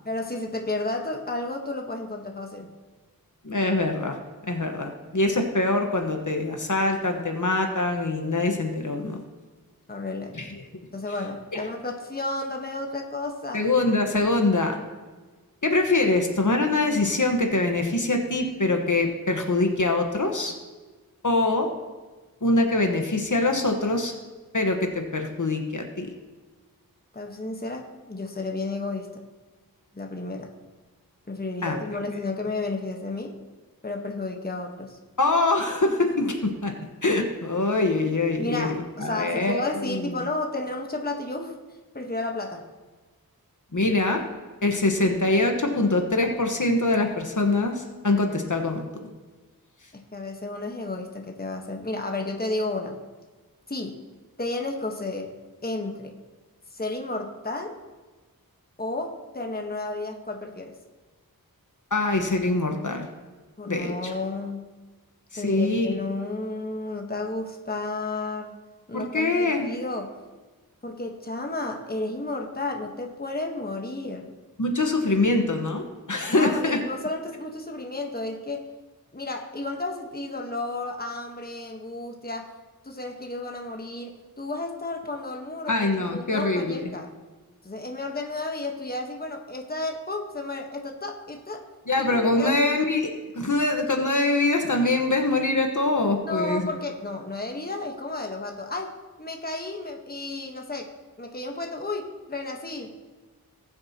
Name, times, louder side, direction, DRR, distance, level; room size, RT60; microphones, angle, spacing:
voice 1, 0.0-2.7 9.9-10.4 10.9-13.6 27.1-29.2 29.9-30.5 31.3-33.4 33.8-35.0 38.4-41.6 41.9-42.6 49.9-53.0 53.7-54.0 54.4-55.3 55.6-56.2 56.7-57.8 58.8-60.7 63.6-64.8 65.3-68.6 68.9-70.2 70.8-74.3 76.3-78.7 79.1-82.5 82.8-87.1 87.6-91.6 92.0-92.5 96.2-100.9 101.2-102.9, left 2 dB, 25° left, 2 dB, 1.2 m, -32 dB
voice 2, 3.4-4.2 4.5-9.2 10.3-10.6 11.5-11.6 13.5-14.8 15.6-20.5 21.2-21.7 22.4-24.1 24.5-26.1 31.6-32.0 35.2-36.7 37.0-40.2 43.7-44.2 44.6-48.8 61.9-63.1 63.7-64.1 65.3-66.0 68.9-69.7 74.6-76.8 85.7-86.9 91.9-93.1 93.3-96.7, left 2 dB, 55° left, 3 dB, 1.3 m, -24 dB
19.5 x 6.5 x 2.9 m, 1.3 s
wide cardioid pair, 50°, 36 cm